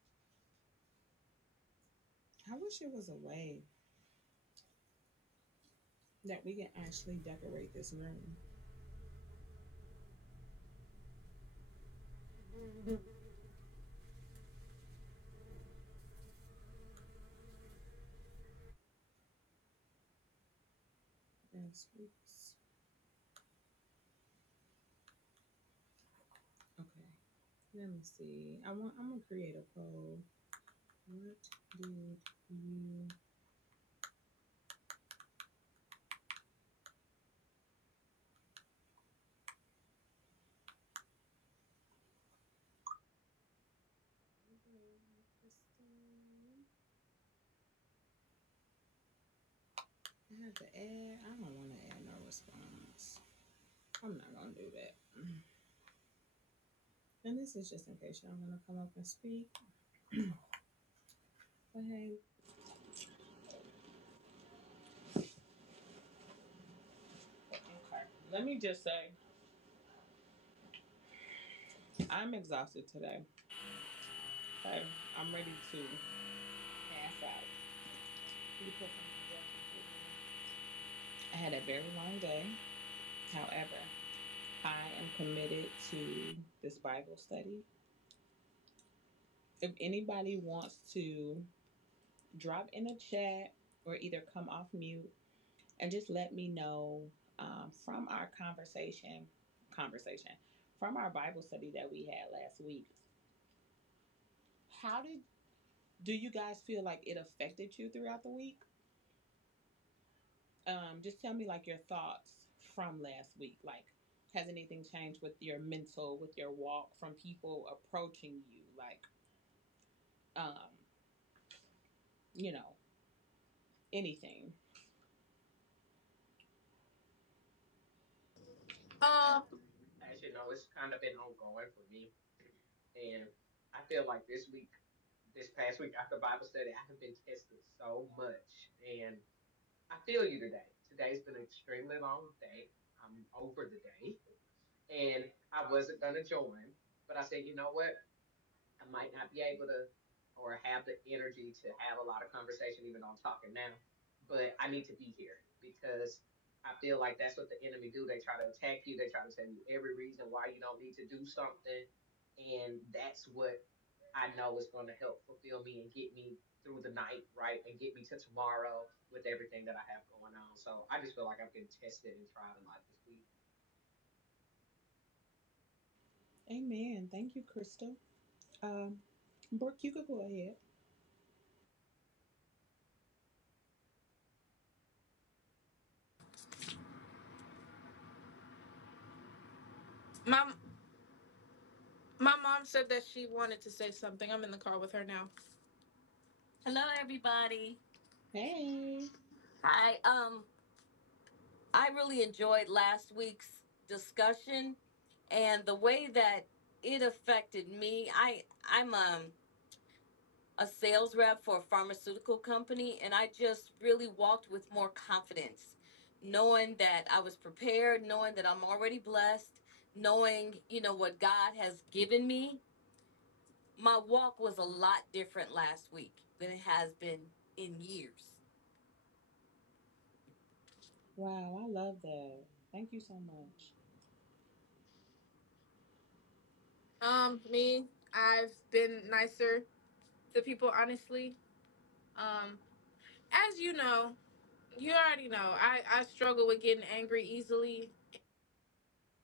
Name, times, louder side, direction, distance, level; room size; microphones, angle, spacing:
voice 1, 2.4-3.7 6.2-8.4 21.5-22.5 26.8-27.1 27.7-30.2 31.1-31.4 31.7-32.2 32.5-33.1 42.9-43.0 44.7-45.0 45.8-46.6 50.3-53.5 54.0-55.4 57.2-59.7 60.1-60.6 61.7-73.3 73.9-74.1 74.6-76.0 76.8-77.5 77.8-78.3 78.6-80.6 81.2-82.6 83.3-87.6 89.6-91.5 92.3-93.5 93.8-95.1 95.8-97.1 97.4-99.3 99.7-102.8 104.7-105.2 106.0-108.5 110.7-113.8 114.3-119.0 120.3-120.8 121.5-121.7 122.3-122.7 123.9-124.9 128.7-128.8 176.5-178.0 178.6-179.0 179.5-180.5 198.3-199.1 231.2-232.4 232.7-233.7, right 2 dB, 35° right, 1.0 m, -46 dB
sound 1, 6.7-18.7, equal, 60° right, 1.7 m, -54 dB
sound 2, 73.5-86.3, left 5 dB, 5° left, 0.7 m, -48 dB
voice 2, 129.0-129.6 186.4-190.8 192.1-195.3 196.6-197.8 199.6-200.4 201.7-203.3 203.9-204.7 205.3-206.4 206.8-209.3 210.6-215.5 216.2-219.4 219.9-222.6 223.8-226.1 226.4-227.3 227.6-228.1 237.0-237.9 238.1-239.6 240.3-241.3 242.2-242.6 243.0-244.1 244.7-248.2, left 4 dB, 65° left, 0.8 m, -34 dB
voice 3, 130.0-132.1 132.9-133.3 133.7-134.7 135.3-137.4 137.8-139.2 139.9-140.7 141.0-142.6 143.0-144.1 144.9-146.7 147.1-148.0 148.8-149.9 150.4-153.8 154.3-156.2 156.6-161.8 162.4-163.6 164.0-165.2 165.4-166.3 166.6-172.8 173.1-173.2, right 2 dB, 85° right, 2.5 m, -43 dB
4.1 x 3.7 x 2.4 m
head